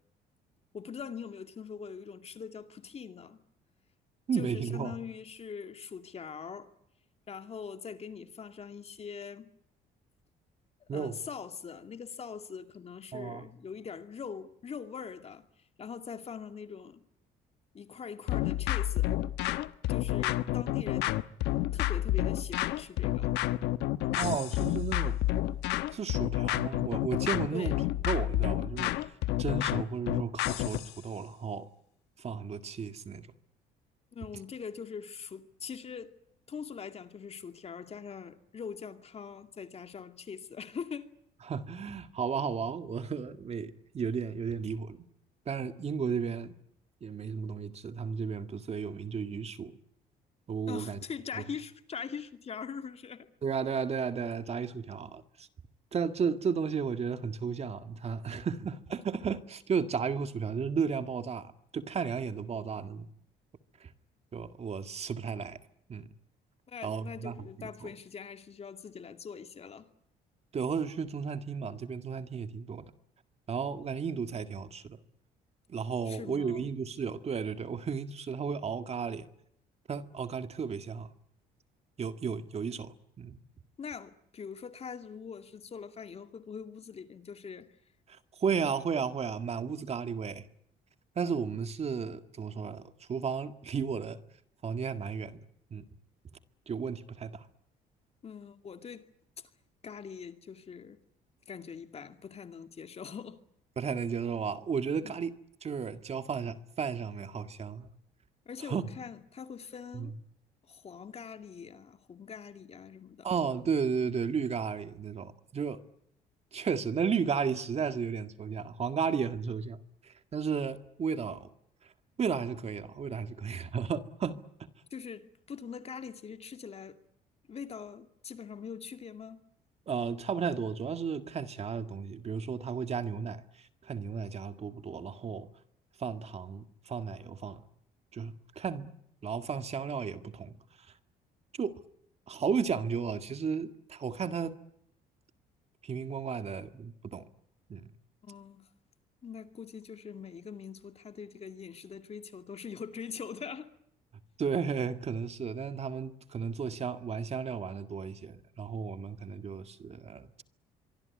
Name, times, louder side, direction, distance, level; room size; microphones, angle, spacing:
voice 1, 0.7-3.4 4.3-6.7 7.3-9.5 10.8-15.4 15.8-17.0 17.7-19.2 19.9-21.1 21.7-23.3 27.5-27.7 34.1-36.1 36.5-41.1 50.7-53.3 66.7-69.9 76.1-76.7 83.8-87.7 98.2-99.1 99.8-101.0 101.5-103.4 105.0-105.2 108.5-110.1 110.6-113.3 124.9-127.0 127.5-129.4 148.2-148.7 149.2-153.7, left 6 dB, 35° left, 2.4 m, -43 dB
voice 2, 4.3-4.9 10.9-11.1 13.1-13.4 24.1-25.2 25.9-27.8 28.1-29.1 29.4-31.7 32.2-33.3 41.5-45.1 45.5-46.5 47.0-49.8 50.5-51.0 53.4-55.5 55.9-63.1 63.8-63.9 64.3-65.6 65.9-66.1 66.8-67.9 70.5-72.9 73.5-75.0 75.7-79.3 79.9-81.1 82.0-83.4 88.1-90.5 91.2-94.2 94.6-95.4 95.7-95.9 96.7-97.4 103.8-105.3 105.6-107.9 108.6-108.9 109.9-110.1 113.2-115.8 116.5-119.8 120.0-121.5 121.8-121.9 122.2-124.7 129.9-135.5 136.0-137.6 138.1-138.9 139.2-140.5 141.6-141.8 142.3-144.6 145.8-147.3 147.7-147.9 154.4-160.4, right 6 dB, 40° right, 1.9 m, -34 dB
sound 1, 18.3-30.9, left 15 dB, 85° left, 1.1 m, -29 dB
25.0 x 24.0 x 9.7 m
cardioid pair, 110°, 17 cm